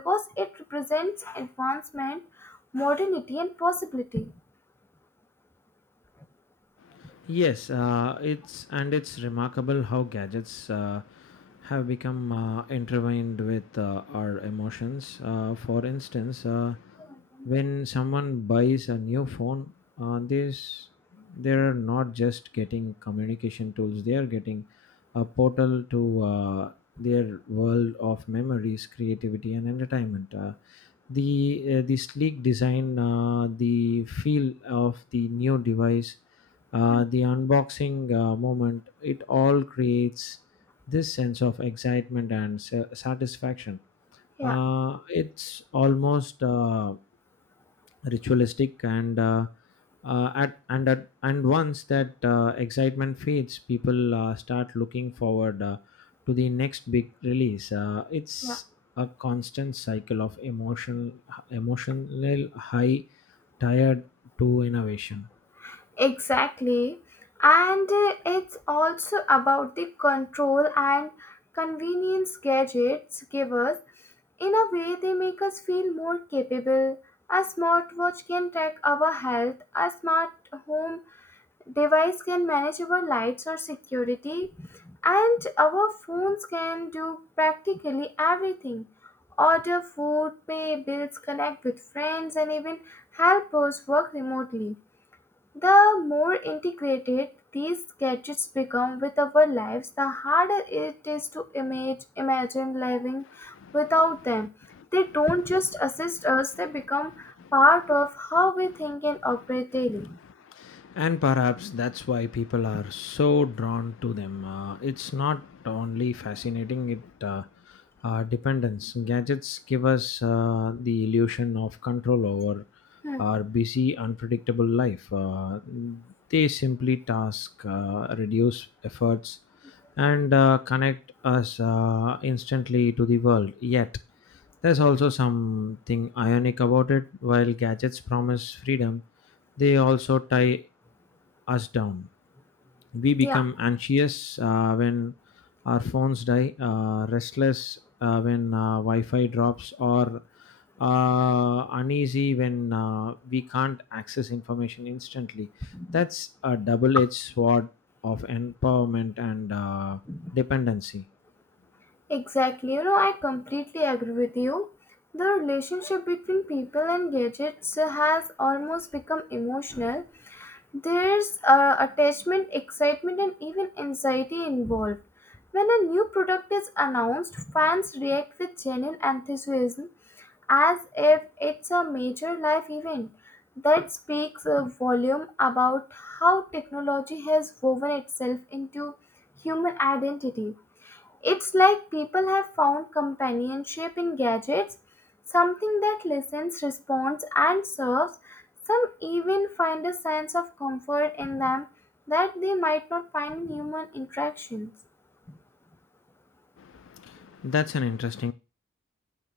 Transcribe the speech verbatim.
because it represents advancement, modernity, and possibility. Yes, uh, it's and it's remarkable how gadgets uh, have become uh, intertwined with uh, our emotions. Uh, for instance, uh, when someone buys a new phone, uh, this they are not just getting communication tools; they are getting a portal to uh, their world of memories, creativity, and entertainment. Uh, the uh, the sleek design, uh, the feel of the new device, uh, the unboxing uh, moment, it all creates this sense of excitement and sa- satisfaction. Yeah. Uh, it's almost uh, ritualistic, and uh, uh, at and at and once that uh, excitement fades, people uh, start looking forward uh, to the next big release. Uh, Yeah. it's a constant cycle of emotional emotional high tired to innovation. Exactly. And uh, it's also about the control and convenience gadgets give us. In a way, they make us feel more capable. A smartwatch can track our health, a smart home device can manage our lights or security, and our phones can do practically everything: order food, pay bills, connect with friends, and even help us work remotely. The more integrated these gadgets become with our lives, the harder it is to image, imagine living without them. They don't just assist us, they become part of how we think and operate daily. And perhaps that's why people are so drawn to them. Uh, it's not only fascinating, it uh, uh, dependence. Gadgets give us uh, the illusion of control over Hmm. our busy, unpredictable life. Uh, they simply task, uh, reduce efforts, and uh, connect us uh, instantly to the world. Yet, there's also something ionic about it. While gadgets promise freedom, they also tie us down. We Yeah. become anxious uh, when our phones die, uh, restless uh, when uh, Wi Fi drops, or uh, uneasy when uh, we can't access information instantly. That's a double edged sword of empowerment and uh, dependency. Exactly, you know, I completely agree with you. The relationship between people and gadgets has almost become emotional. There's uh, attachment, excitement, and even anxiety involved. When a new product is announced, fans react with genuine enthusiasm as if it's a major life event. That speaks a volume about how technology has woven itself into human identity. It's like people have found companionship in gadgets, something that listens, responds, and serves. Some even find a sense of comfort in them that they might not find in human interactions. That's an interesting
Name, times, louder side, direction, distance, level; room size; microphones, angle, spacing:
voice 1, 0.0-4.3 17.4-17.5 36.9-37.0 44.4-44.6 58.4-58.6 65.6-67.0 67.4-73.8 74.4-77.0 77.3-81.0 81.7-84.7 85.0-88.9 89.4-94.8 95.6-104.5 104.9-110.2 123.0-123.2 143.2-143.4 155.7-156.0 160.1-160.3 162.1-164.7 165.1-175.0 175.5-179.9 180.2-183.1 183.6-188.9 189.4-190.6 190.8-191.0 191.2-194.7 195.3-198.4 198.7-201.7 202.1-204.7, left 2 dB, 10° left, 0.6 m, -26 dB
voice 2, 7.0-16.8 17.5-19.7 20.0-20.9 21.3-24.6 25.1-26.7 27.0-36.1 36.7-40.4 40.9-43.8 44.4-47.0 48.0-49.5 50.0-55.8 56.3-58.6 59.0-63.0 63.6-64.0 64.4-65.2 103.6-103.8 110.5-122.6 123.2-126.0 126.3-129.4 129.6-131.0 131.2-133.9 134.6-139.0 139.6-140.6 141.5-142.1 142.9-145.1 145.7-157.7 158.0-160.0 160.3-161.0 206.6-208.3, left 6 dB, 75° left, 0.4 m, -26 dB
9.0 x 4.4 x 6.6 m
head